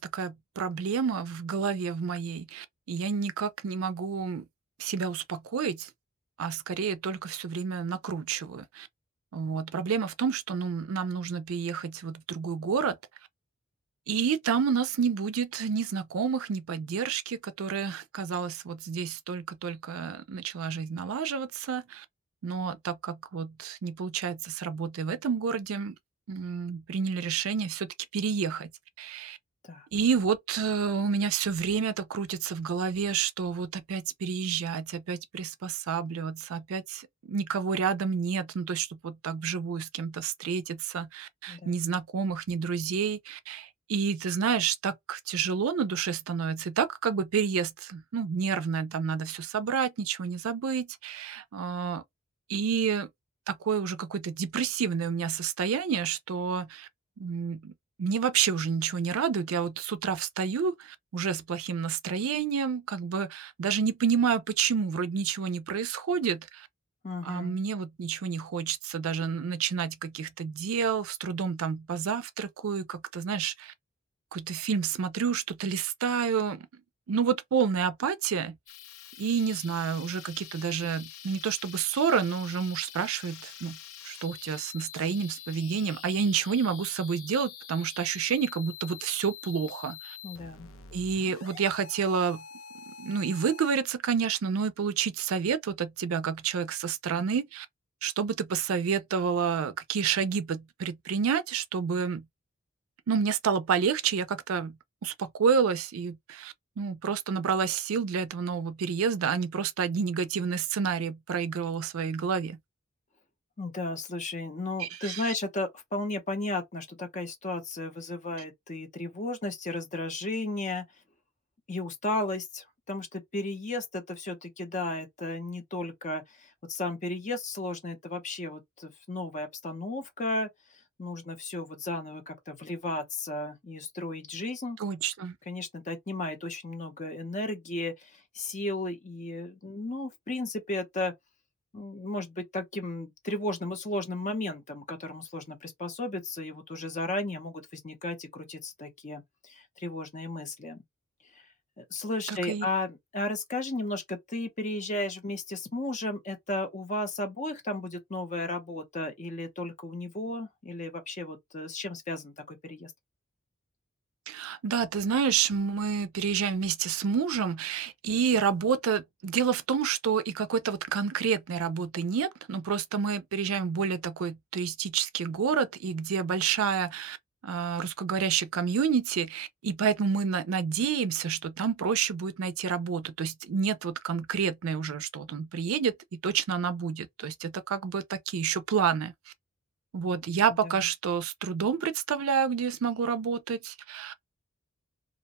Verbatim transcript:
такая проблема в голове в моей, и я никак не могу себя успокоить, а скорее только все время накручиваю. Вот. Проблема в том, что, ну, нам нужно переехать вот в другой город, и там у нас не будет ни знакомых, ни поддержки, которая, казалось, вот здесь только-только начала жизнь налаживаться. Но так как вот не получается с работой в этом городе, м, приняли решение все таки переехать. Так. И вот, э, у меня все время это крутится в голове, что вот опять переезжать, опять приспосабливаться, опять никого рядом нет. Ну, то есть, чтобы вот так вживую с кем-то встретиться, Да. ни знакомых, ни друзей. И ты знаешь, так тяжело на душе становится, и так как бы переезд, ну, нервное, там надо все собрать, ничего не забыть. А, и такое уже какое-то депрессивное у меня состояние, что, м, мне вообще уже ничего не радует. Я вот с утра встаю уже с плохим настроением, как бы даже не понимаю, почему. Вроде ничего не происходит, а Мгм. мне вот ничего не хочется даже н начинать каких-то дел, с трудом там позавтракаю, как-то, знаешь, какой-то фильм смотрю, что-то листаю. Ну, вот полная апатия. И не знаю, уже какие-то даже не то чтобы ссоры, но уже муж спрашивает, ну, что у тебя с настроением, с поведением, а я ничего не могу с собой сделать, потому что ощущение, как будто вот все плохо. Да. И вот я хотела, ну, и выговориться, конечно, но и получить совет вот от тебя, как человек со стороны. Что бы ты посоветовала, какие шаги пот предпринять, чтобы, ну, мне стало полегче, я как-то успокоилась и, ну, просто набралась сил для этого нового переезда, а не просто одни негативные сценарии проигрывала в своей голове. Да, слушай, ну, ты знаешь, это вполне понятно, что такая ситуация вызывает и тревожность, и раздражение, и усталость, потому что переезд это все-таки, да, это не только вот сам переезд сложный, это вообще вот в- новая обстановка, нужно все вот заново как-то вливаться и строить жизнь. Точно. Конечно, это отнимает очень много энергии, сил, и, ну, в принципе, это М, может быть таким тревожным и сложным моментом, к которому сложно приспособиться, и вот уже заранее могут возникать и крутиться такие тревожные мысли. Э, Так и Слушай, е а, а расскажи немножко, ты переезжаешь вместе с мужем, это у вас обоих там будет новая работа или только у него, или вообще вот э, с чем связан такой переезд? Да, ты знаешь, мы переезжаем вместе с мужем, и работа дело в том, что и какой-то вот конкретной работы нет, но просто мы переезжаем в более такой туристический город, и где большая, а, русскоговорящая комьюнити, и поэтому мы на надеемся, что там проще будет найти работу. То есть нет вот конкретной уже, что вот он приедет и точно она будет. То есть это как бы такие еще планы. Вот, я Да. пока что с трудом представляю, где я смогу работать.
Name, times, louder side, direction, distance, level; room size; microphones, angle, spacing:
voice 1, 0.0-4.4 4.8-5.9 6.4-8.9 9.3-13.0 14.1-22.1 22.4-26.0 26.3-28.7 29.0-29.4 29.9-52.0 52.5-53.1 53.5-56.9 57.2-57.7 58.0-66.7 67.2-73.7 74.3-76.7 77.1-78.6 79.2-83.8 84.0-90.2 90.9-92.4 93.0-97.7 98.0-102.2 103.1-104.8 105.0-112.6 114.8-115.3 134.8-135.3 152.3-152.7 164.3-177.2 177.4-189.1 189.9-194.1, right 6 dB, 80° right, 0.4 m, -29 dB
voice 2, 67.0-67.5 90.2-90.7 113.6-120.9 121.7-130.5 131.0-134.8 135.5-141.1 141.7-150.8 151.8-162.9 190.6-190.8, left 2 dB, 35° left, 0.7 m, -34 dB
sound 1, 78.7-93.8, left 9 dB, 70° left, 0.5 m, -46 dB
2.5 x 2.1 x 2.8 m
head